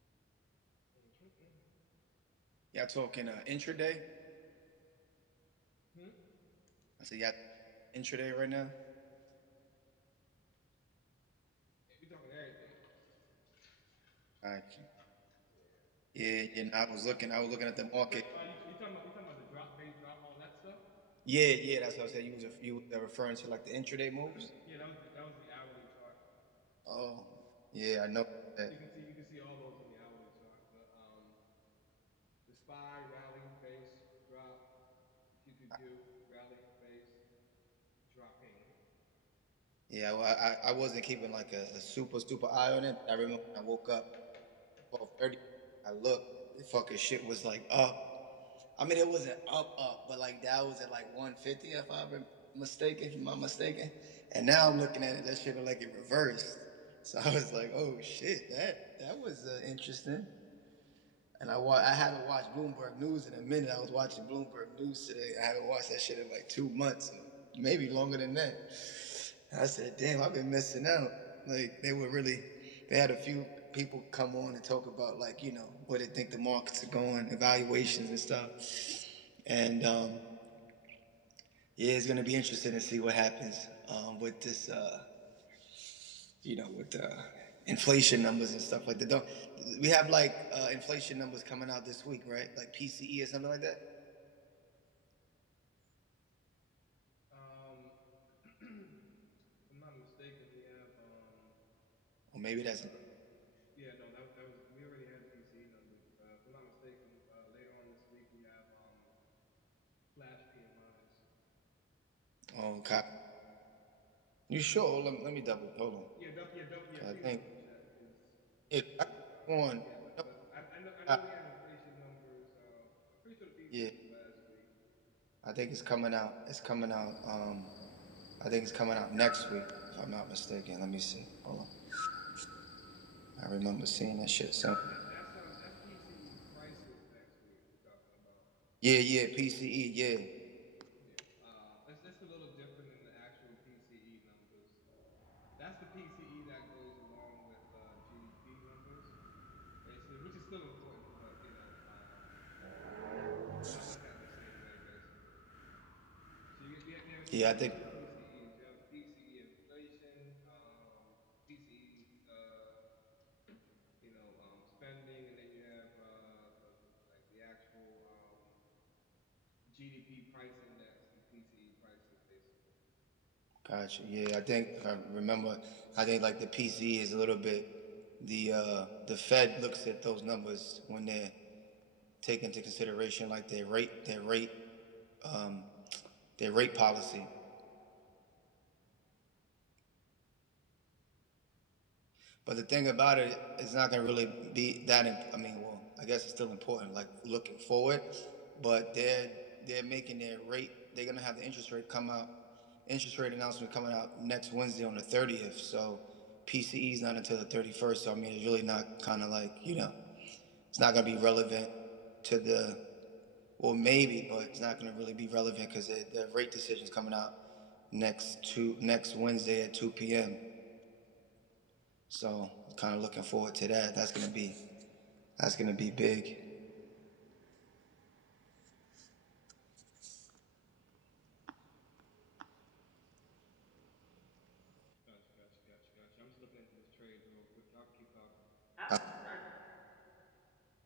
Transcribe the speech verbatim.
Y'all talking uh, intraday? Hmm? I said, y'all intraday right now? Yeah, we talking everything. All right. Yeah, and I was looking, I was looking at the market. Uh, you, you, talking about, you talking about the drop, base drop, all that stuff? Yeah, yeah, that's what I said. You was, you were referring to like the intraday moves? Yeah, that was, that was the hourly chart. Oh, yeah, I know that. You can see, you can see all those in the hourly chart. The, um, the S P Y, rally, base, drop, Q Q Q, rally, base, dropping. Yeah, well, I, I wasn't keeping like a, a super, super eye on it. I remember when I woke up twelve thirty, I looked, the fucking shit was like up. I mean, it wasn't up, up, but like that was at like one fifty, if I'm mistaken, if I'm not mistaken. And now I'm looking at it, that shit looked like it reversed. So I was like, oh shit, that that was uh, interesting. And I wa- I haven't watched Bloomberg News in a minute. I was watching Bloomberg News today. I haven't watched that shit in like two months, maybe longer than that. I said, damn, I've been missing out. Like, they were really, they had a few people come on and talk about, like, you know, where they think the markets are going, evaluations and stuff. And, um, yeah, it's going to be interesting to see what happens um, with this, uh, you know, with the inflation numbers and stuff like that. Don't, we have, like, uh, inflation numbers coming out this week, right? Like P C E or something like that? Or maybe that's... Yeah, no, that, that was, we already had P C E numbers. Uh, if I'm not mistaken, uh, later on this week we have um, flash P M Is. Oh, okay. You sure? Let me, let me double, hold on. Yeah, double, yeah, double, yeah. I think... It, I, on. Yeah, but, but I, I know, I know I, we had inflation numbers, uh, I'm pretty sure the P C E yeah. last week. I think it's coming out, it's coming out, um, I think it's coming out next week, if I'm not mistaken. Let me see, hold on. I remember seeing that shit. So. That's, that's, um, that's P C E prices next week we're talking about. Yeah, yeah, P C E, yeah. Yeah. Uh, it's just a little different than the actual P C E numbers. That's the P C E that goes along with uh, G D P numbers, basically, which is still important, but you know, um, not the same way, basically. So you, you have, you have yeah, I think. P C Es, you have P C E inflation, um, P C E. You know, um, spending, and then you have uh, the, like the actual um, G D P price index and P C E prices, basically. Gotcha. Yeah, I think if I remember, I think like the P C E is a little bit the uh, the Fed looks at those numbers when they're taking into consideration like their rate, their rate, um, their rate policy. But the thing about it, it's not going to really be that, imp- I mean, well, I guess it's still important, like looking forward, but they're, they're making their rate, they're going to have the interest rate come out, interest rate announcement coming out next Wednesday on the thirtieth, so P C E is not until the thirty-first, so I mean, it's really not kind of like, you know, it's not going to be relevant to the, well, maybe, but it's not going to really be relevant because the, the rate decision is coming out next, two, next Wednesday at two p.m., so kind of looking forward to that. That's gonna be, that's gonna be big. Gotcha, gotcha, gotcha, gotcha. I'm just looking into this trade real quick. I'll keep talking. Uh,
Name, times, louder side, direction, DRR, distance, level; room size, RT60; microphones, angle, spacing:
voice 1, 0.9-1.6 5.9-6.2 7.0-7.2 11.9-13.2 13.5-14.2 15.0-15.1 15.5-15.9 16.1-16.7 18.1-20.8 24.3-26.2 28.7-31.4 32.5-34.0 34.3-34.6 35.5-37.1 38.1-38.7 44.3-44.4 44.8-45.1 97.3-98.0 98.4-99.0 99.7-101.5 102.7-103.0 103.8-109.1 110.2-111.2 112.9-113.2 116.2-118.2 119.0-122.9 123.2-124.6 134.5-138.5 141.0-144.7 145.6-149.1 149.8-152.4 153.7-155.3 156.5-161.2 161.5-162.8 163.5-163.6 164.0-166.7 167.1-168.6 169.7-172.0 172.3-172.4 235.1-238.4, left 2 dB, 55° left, 5 dB, 0.8 m, -56 dB
voice 2, 2.7-4.0 7.0-7.3 7.9-8.7 14.4-14.6 16.1-18.2 21.3-24.5 26.9-27.3 27.7-28.3 28.6-28.7 39.9-44.0 45.2-45.4 45.8-46.2 46.5-47.9 48.8-52.3 52.5-56.5 57.1-60.3 61.4-67.3 67.5-71.1 71.5-73.5 73.7-80.2 81.8-85.0 85.6-93.8 102.3-102.9 112.5-113.1 114.5-116.0 117.0-117.4 118.7-118.8 119.5-119.8 121.1-121.2 123.7-123.9 125.4-127.7 128.4-129.6 129.9-132.1 132.4-132.5 133.4-134.8 138.8-140.3 152.6-153.9 157.3-157.7 173.6-177.6 178.2-181.3 182.2-184.5 185.2-185.6 185.9-186.0 186.4-187.3 192.5-198.3 198.6-200.7 200.9-202.3 202.9-206.0 206.5-209.9 210.2-210.4 210.7-211.7 212.2-212.8 213.6-217.3 217.9-220.4 222.1-222.5 222.8-224.6 225.4-226.4 230.0-230.2 238.9-239.0, right 8 dB, 75° right, 15 dB, 0.3 m, -35 dB
sound 1, 126.9-136.9, left 4 dB, 85° left, 1.4 m, -48 dB
Wind, 144.8-158.5, left 1 dB, 40° left, 1.8 m, -59 dB
voice 3, 238.8-239.4, right 1 dB, 5° left, -7 dB, 2.8 m, -47 dB
19.5 x 12.0 x 4.0 m, 2.9 s
head